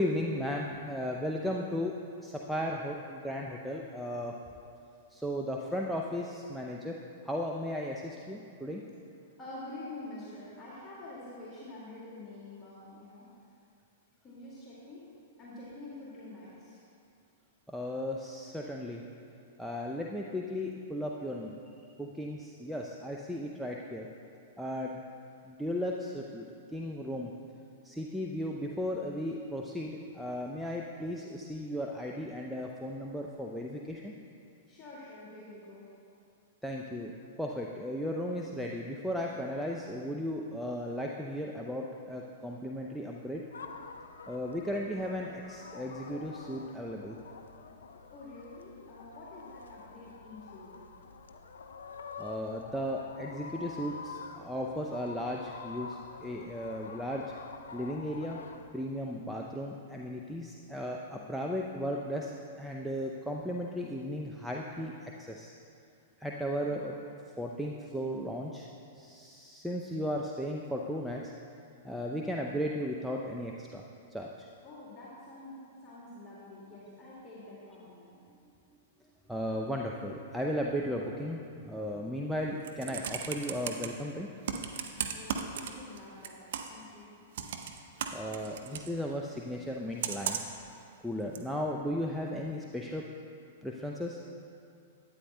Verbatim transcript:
Good evening, ma'am. Uh, welcome to Sapphire Ho- Grand Hotel. Uh, so, the front office manager, how may I assist you today? Uh, good evening, mister. I have a reservation under the name, uh, you know, can you just check me? I'm checking in for two nights. Uh, certainly. Uh, let me quickly pull up your bookings. Yes, I see it right here. Uh, Deluxe King Room, City View. Before we proceed, uh, may I please see your I D and uh, phone number for verification? Sure, sure, here you go. Thank you. Perfect. Uh, your room is ready. Before I finalize, would you uh, like to hear about a complimentary upgrade? Uh, we currently have an ex- executive suite available. Oh, really? Uh, what does that upgrade include? Uh, the executive suites offers a large use a uh, large living area, premium bathroom amenities, uh, a private work desk, and uh, complimentary evening high tea access at our uh, fourteenth floor lounge. Since you are staying for two nights, uh, we can upgrade you without any extra charge. Oh, that sound, sounds lovely. Yes, I'll take that compliment. Uh, wonderful. I will update your booking. Uh, meanwhile, can I offer you a welcome drink? Uh, I would love that. Thank you. Uh, this is our signature mint lime cooler. Now, do you have any special preferences?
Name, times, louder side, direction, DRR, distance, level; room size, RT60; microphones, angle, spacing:
voice 1, 0.0-4.3 5.1-7.0 7.2-8.8 17.7-19.0 19.6-21.6 22.0-24.1 24.6-25.0 25.5-27.3 27.8-34.1 36.6-37.1 37.4-43.4 44.3-47.2 52.2-57.2 57.7-58.4 58.7-65.5 66.2-66.9 67.4-68.7 68.9-71.3 71.8-73.8 74.1-74.5 79.3-84.3 88.1-90.4 91.0-93.0 93.6-94.3, equal, ahead, -1 dB, 0.5 m, -35 dB
voice 2, 9.4-13.3 14.2-15.1 15.4-16.9 34.7-35.9 48.1-50.8 61.1-61.5 66.6-67.0 74.6-78.2 85.1-87.1, left 2 dB, 25° left, -9 dB, 2.1 m, -47 dB
sound 1, 43.5-58.7, left 5 dB, 75° left, 0.4 m, -47 dB
Computer keyboard, 82.4-83.9 84.4-86.0 86.2-86.8 87.3-88.9 90.0-90.6 91.3-91.4, right 8 dB, 60° right, 0.6 m, -35 dB
12.5 x 9.0 x 2.2 m, 2.5 s
figure-of-eight pair, 105°, 0 cm